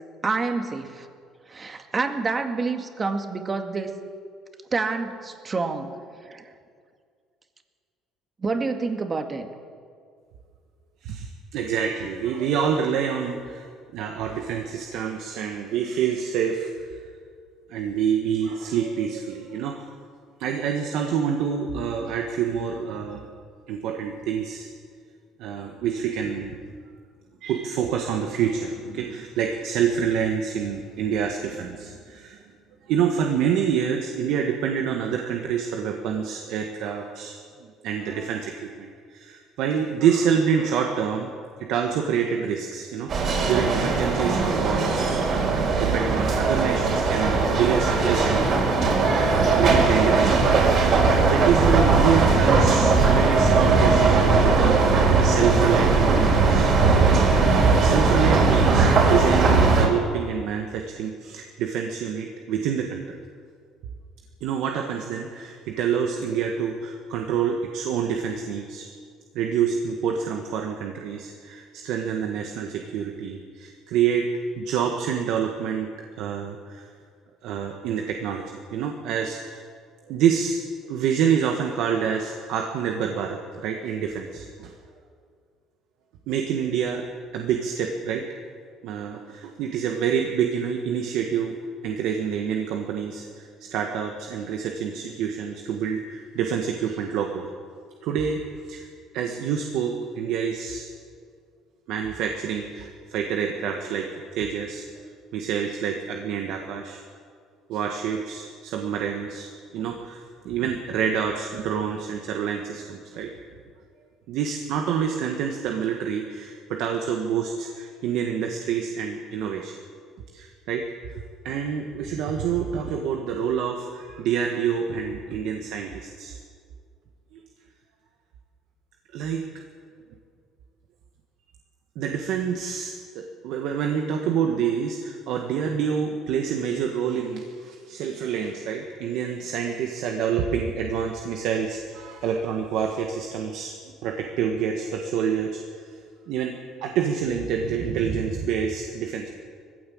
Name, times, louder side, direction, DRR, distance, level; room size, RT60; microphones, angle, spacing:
voice 1, 0.2-1.1 1.5-3.9 4.7-6.0 6.3-6.5 8.4-9.5, right 4 dB, 30° right, 6 dB, 2.1 m, -28 dB
voice 2, 11.0-13.7 13.9-17.0 17.7-19.9 20.4-23.3 23.7-24.7 25.4-26.6 27.4-32.4 32.9-37.4 37.8-41.3 41.6-48.5 49.2-50.9 51.2-56.7 57.0-57.5 57.8-63.0 64.4-68.9 69.3-74.3 74.5-75.9 76.2-76.9 77.4-79.6 80.1-80.6 80.8-84.8 86.3-87.1 87.3-88.3 88.8-91.6 91.8-97.5 98.0-98.8 99.1-100.9 101.9-104.8 105.3-107.0 107.7-113.3 114.3-119.7 120.3-120.8 121.1-126.4 127.3-127.4 129.1-129.5 131.9-143.7 144.0-145.8 146.3-146.5 146.8-149.3, right 7 dB, 75° right, 3 dB, 1.7 m, -27 dB
sound 1, 43.1-59.9, right 4 dB, 50° right, 5.0 m, -19 dB
19.5 x 16.0 x 8.7 m, 2.1 s
supercardioid pair, 95°, 0 cm